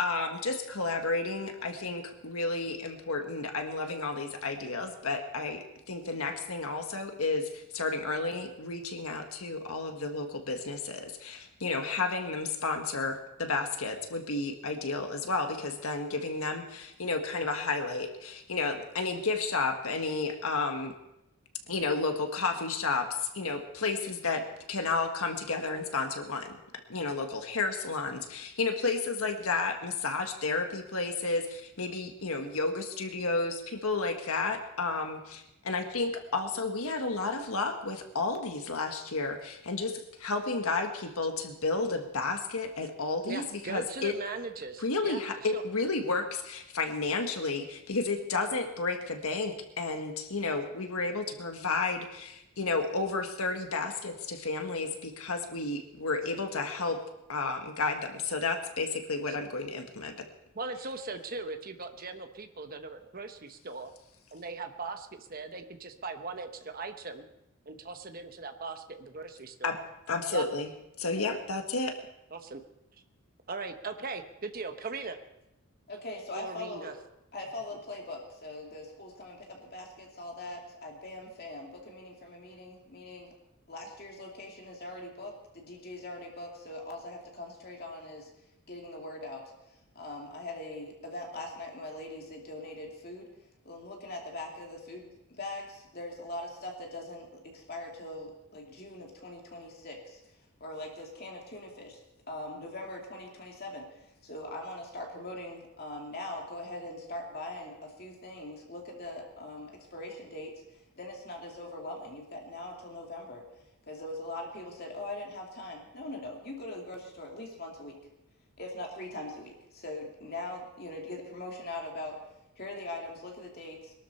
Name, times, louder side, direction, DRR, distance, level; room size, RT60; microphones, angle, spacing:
voice 1, 0.0-20.9 21.7-23.1 23.3-24.4 24.7-26.6 26.9-44.1 44.8-57.0 57.3-60.3 69.6-69.8 70.1-70.7 71.0-71.9, left 3 dB, 80° left, 5 dB, 1.5 m, -32 dB
voice 2, 43.3-45.6 59.3-59.4 60.5-63.9 64.3-67.3 67.7-69.7 70.3-70.5 72.3-72.6 73.5-75.2 76.3-77.0, right 3 dB, 40° right, 6 dB, 1.1 m, -39 dB
voice 3, 75.9-76.9 77.3-83.3 83.7-88.3 88.7-93.3 93.6-100.2 100.6-102.0 102.3-103.9 104.2-113.4 113.8-118.0 118.6-122.2 122.6-123.9, left 2 dB, 45° left, 0 dB, 2.6 m, -41 dB
22.0 x 12.5 x 4.3 m, 0.87 s
head